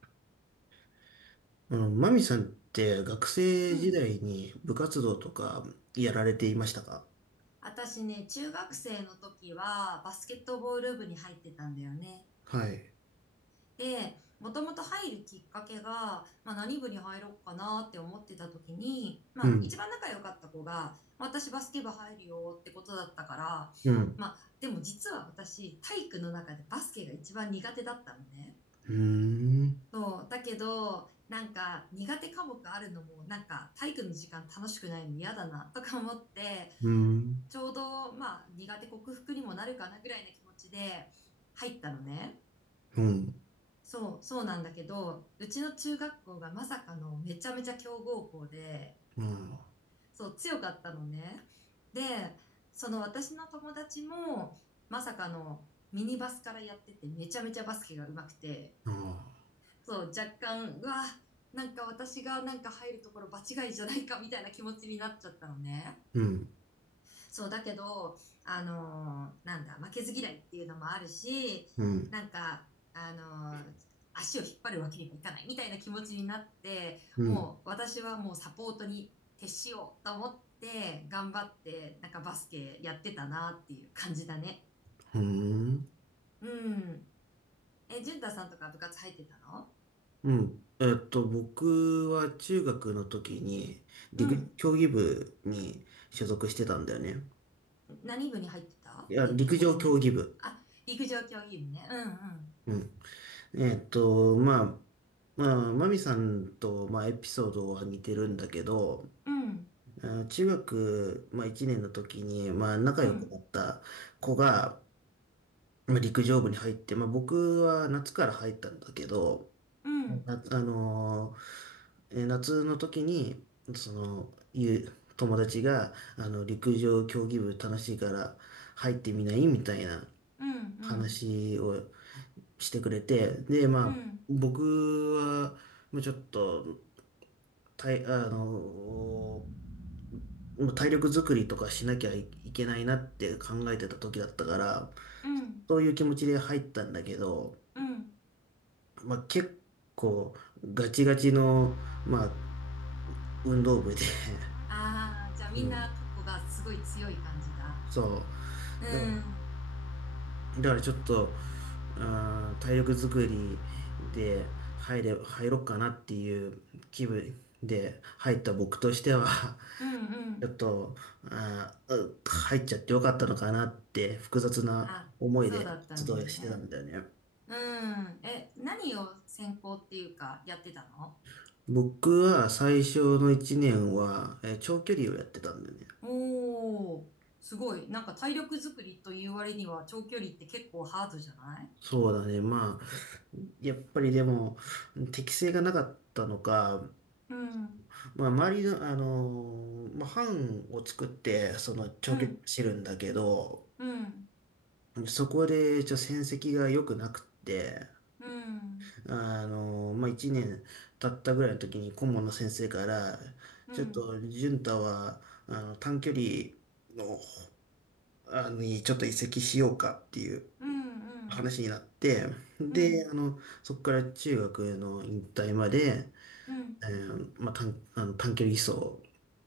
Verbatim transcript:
あの、マミさんって学生時うん。代に部活動とかやられていましたか？私ね、中学生の時はバスケットボール部に入ってたんだよね。はい。で、もともと入るきっかけが、まあ、何部に入ろうかなって思ってた時に、まあ、一うん。番仲良かった子が、まあ私バスケ部入るよってことだったから、うん。まあ、でも実は私、体育の中でバスケが一番苦手だったのね。うーん。そう、だけど、なんか苦手科目あるのも、なんか体育の時間楽しくないの嫌だなとか思って、うーん。ちょうど、まあ、苦手克服にもなるかなぐらいの気持ちで入ったのね。うん。そう、そうなんだけど、うちの中学校がまさかのめちゃめちゃ強豪校で、うん。そう、強かったのね。で、その私の友達も、まさかのミニバスからやってて、めちゃめちゃバスケが上手くて、あそう、若干、うわ、なんか私がなんか入るところ場違いじゃないかみたいな気持ちになっちゃったのね。ーうん。そう、だけど、あのーなんだ、負けず嫌いっていうのもあるし、うん。なんか、あのー足を引っ張るわけにもいかないみたいな気持ちになって、うん。もう私はもうサポートに徹しようと思って頑張って、なんかバスケやってたなっていう感じだね。うーん。うん。え、淳太さんとか部活入ってたの？うん。えっと、僕は中学の時に陸上うん。競技部に所属してたんだよね。何部に入ってた？いや、え、陸上ごめんね。競技部。あ、陸上競技部ね。うんうん。うん。えっと、まあ、まあ、マミさんと、まあ、エピソードは似てるんだけど、うん。あ中学、まあ、いちねんの時に、まあ、仲良くなうん。った子が、まあ、陸上部に入って、まあ、僕は夏から入ったんだけど、うん。なあのーえ夏の時に、その、いう友達が、あの、陸上競技部楽しいから入ってみないみたいなうん。うん。話をしてくれて、で、まあ、うん。僕は、もうちょっと、体、あのもう体力作りとかしなきゃいけないなって考えてた時だったから、うん。そういう気持ちで入ったんだけど、うん。まあ結構ガチガチの、まあ運動部で ああ、じゃあみんうん、な個々がすごい強い感じだ。そう。だ、うん。だからちょっと、あー体力作りで入れ、入ろうかなっていう気分で入った僕としては、うんうちょん。っと、あー、う入っちゃってよかったのかなって複雑なあ、思いそうだでったんだ活動してたんよね。だよね。うん。え、何を専攻っていうかやってたの？僕は最初のいちねんは、えー長距離をやってたんだよね。おー、すごい。なんか体力作りという割には長距離って結構ハードじゃない？そうだね。まあ、やっぱりでも、適性がなかったのか、うん。まあ、周りの、あのーまあ、班を作って、その長距離うん。走るんだけど、うん。そこで、ちょ、戦績が良くなくって、うん。あの、まあ、一年経ったぐらいの時に顧問の先生から、ちょっうん。と、潤太は、あの、短距離の、あの、にちょっと移籍しようかっていううん。話になって、で、あうん。の、そこから中学の引退まで、うん。えーまあ、短、あの短距離走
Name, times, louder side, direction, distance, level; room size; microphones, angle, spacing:
voice 1, 1.7-7.0 12.5-12.8 19.4-19.7 23.8-24.2 28.8-29.8 36.8-37.4 42.9-43.4 49.2-49.6 58.9-59.2 66.1-66.5 71.8-72.1 73.5-73.6 77.2-77.4 85.1-85.8 90.2-90.5 90.8-97.2 99.1-100.3 102.7-104.8 105.4-109.1 110.0-113.1 113.5-114.7 115.9-119.4 120.1-121.8 122.1-123.4 123.7-124.3 124.5-130.1 130.8-132.3 132.6-133.9 134.3-136.8 137.8-139.4 140.1-140.2 140.6-145.2 145.7-147.5 149.0-149.5 150.0-152.4 153.4-154.5 155.5-155.8 157.9-159.1 160.5-167.4 167.6-169.8 170.6-174.9 175.2-175.6 176.0-177.1 181.3-185.9 191.8-196.9 197.9-203.6 205.0-207.1 207.4-207.9 209.0-216.5 216.9-217.5 218.3-220.4 221.3-226.5 226.8-229.0, right 3 dB, 50° right, 0.6 m, -30 dB
voice 2, 7.6-12.2 13.8-23.9 24.2-24.3 24.6-28.5 29.9-36.9 37.5-41.3 41.6-42.3 43.8-48.9 50.2-51.6 51.9-52.3 52.8-54.6 54.9-55.6 55.9-58.7 59.6-61.1 61.5-65.9 67.1-71.8 72.1-72.6 72.9-73.7 74.1-79.1 79.4-80.3 80.6-84.6 86.4-87.0 87.9-89.6 94.2-94.4 97.9-99.9 100.4-102.5 109.3-109.7 113.0-113.3 119.8-120.3 130.4-131.2 133.8-134.2 145.2-145.6 147.7-148.1 154.7-155.9 156.2-157.8 158.8-159.5 169.8-170.5 174.8-175.0 175.5-176.7 177.5-181.1 186.0-187.0 187.4-191.7 197.3-197.8 202.1-202.4 203.8-204.3 208.2-208.9 213.7-214.0 220.6-221.5 222.7-223.0 226.5-226.8, left 1 dB, 15° left, 1.2 m, -40 dB
sound 1, 138.9-146.0, equal, 80° right, 1.7 m, -48 dB
sound 2, 151.6-164.9, left 2 dB, 80° left, 0.7 m, -38 dB
7.8 x 4.0 x 3.9 m
head